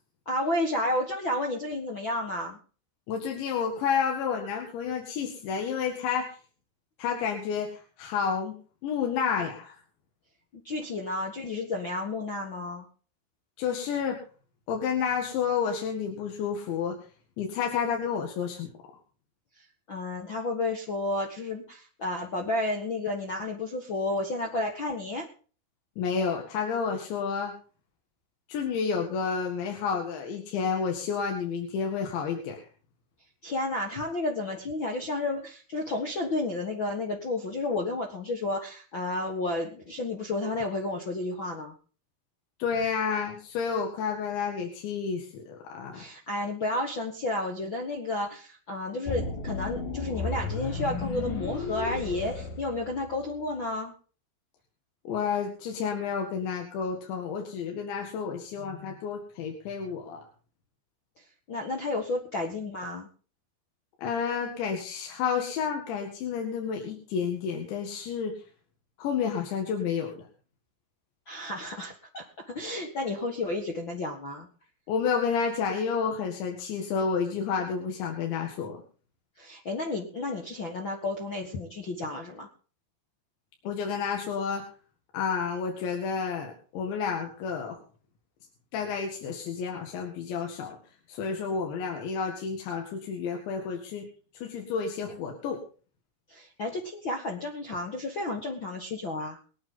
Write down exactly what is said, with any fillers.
啊？为啥呀？我正想问你最近怎么样呢？我最近我快要被我男朋友气死了，因为他他感觉好木讷呀。具体呢？具体是怎么样木讷呢？就是我跟他说我身体不舒服，你猜猜他跟我说什么？嗯，他会不会说就是呃，宝贝儿，那个你哪里不舒服？我现在过来看你。没有，他跟我说祝你有个美好的一天，我希望你明天会好一点。天呐，他这个怎么听起来就像是就是同事对你的那个那个祝福？就是我跟我同事说，呃，我身体不舒服，他们那也会跟我说这句话呢。对呀，所以我快被他给气死了。哎呀，你不要生气了，我觉得那个，嗯、就是可能就是你们俩之间需要更多的磨合而已。你有没有跟他沟通过呢？我之前没有跟他沟通，我只是跟他说我希望他多陪陪我。那那他有所改进吗？呃，改好像改进了那么一点点，但是后面好像就没有了。哈哈，那你后续有一直跟他讲吗？我没有跟他讲，因为我很生气，所以我一句话都不想跟他说。哎，那你那你之前跟他沟通那次，你具体讲了什么？我就跟他说啊，我觉得我们两个待在一起的时间好像比较少，所以说我们两个应要经常出去约会或者去出去做一些活动。哎，这听起来很正常，就是非常正常的需求啊。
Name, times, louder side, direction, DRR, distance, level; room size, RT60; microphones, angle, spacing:
voice 1, 0.2-2.6 10.6-12.9 19.9-25.3 33.4-41.7 45.9-53.9 61.5-63.1 71.3-74.5 79.4-82.5 96.3-99.4, left 2 dB, 70° left, 3 dB, 1.1 m, -31 dB
voice 2, 3.1-6.4 7.0-8.6 8.8-9.8 13.6-14.2 14.7-17.0 17.4-18.7 26.0-27.5 28.5-32.6 42.6-46.1 55.1-60.2 64.0-68.3 69.0-70.3 74.9-78.8 83.6-84.7 85.1-87.8 88.7-90.8 91.1-94.1 94.3-95.6, left 6 dB, 90° left, 2 dB, 4.2 m, -30 dB
sound 1, 49.1-53.3, left 3 dB, 45° left, 4.0 m, -34 dB
23.5 x 8.8 x 3.8 m, 0.40 s
omnidirectional pair, 5.1 m